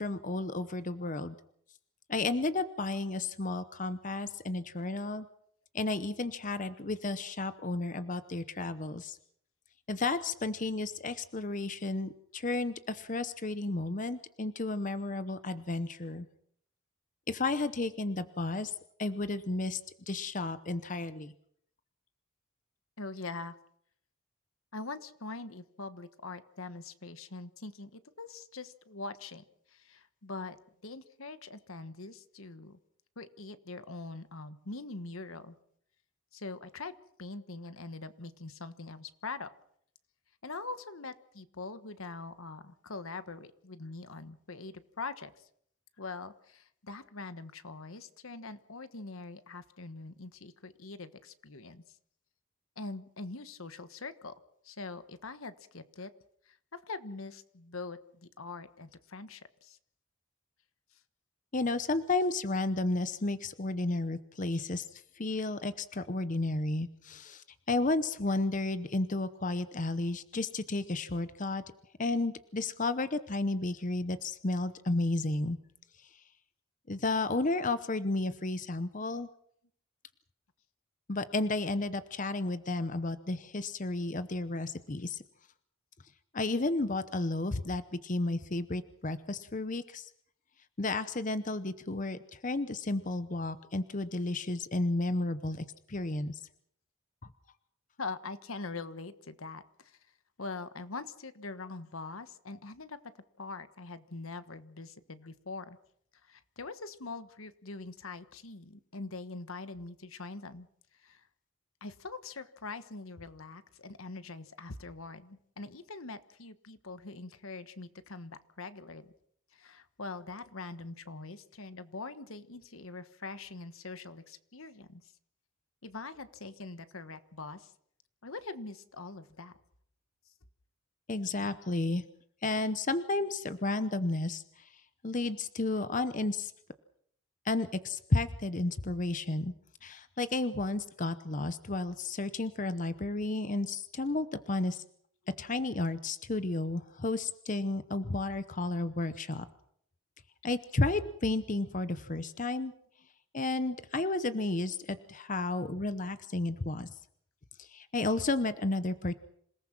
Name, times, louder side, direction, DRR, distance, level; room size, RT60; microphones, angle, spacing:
voice 1, 0.0-1.3 2.1-5.3 5.7-9.2 9.9-16.3 17.3-18.7 19.0-19.8 20.1-21.3 61.5-71.6 72.0-75.6 76.9-79.3 81.1-85.2 86.3-90.1 90.8-96.4 131.1-132.0 132.4-134.4 135.0-136.5 137.5-139.5 139.8-144.8 145.4-149.5 150.4-152.7 153.3-156.9 157.6-159.1, left 2 dB, 35° left, 13 dB, 0.8 m, -32 dB
voice 2, 23.0-23.6 24.7-30.6 30.8-32.8 33.2-35.5 36.3-39.5 40.4-45.4 46.0-51.8 52.8-54.3 54.6-56.1 56.5-59.8 93.0-93.1 98.0-100.0 100.4-103.0 103.4-105.8 106.2-110.7 111.0-111.2 111.8-119.1 119.5-125.0 125.8-127.7 128.2-129.6 145.6-145.7, left 3 dB, 80° left, 12 dB, 1.3 m, -43 dB
27.0 x 18.5 x 6.1 m, 0.66 s
head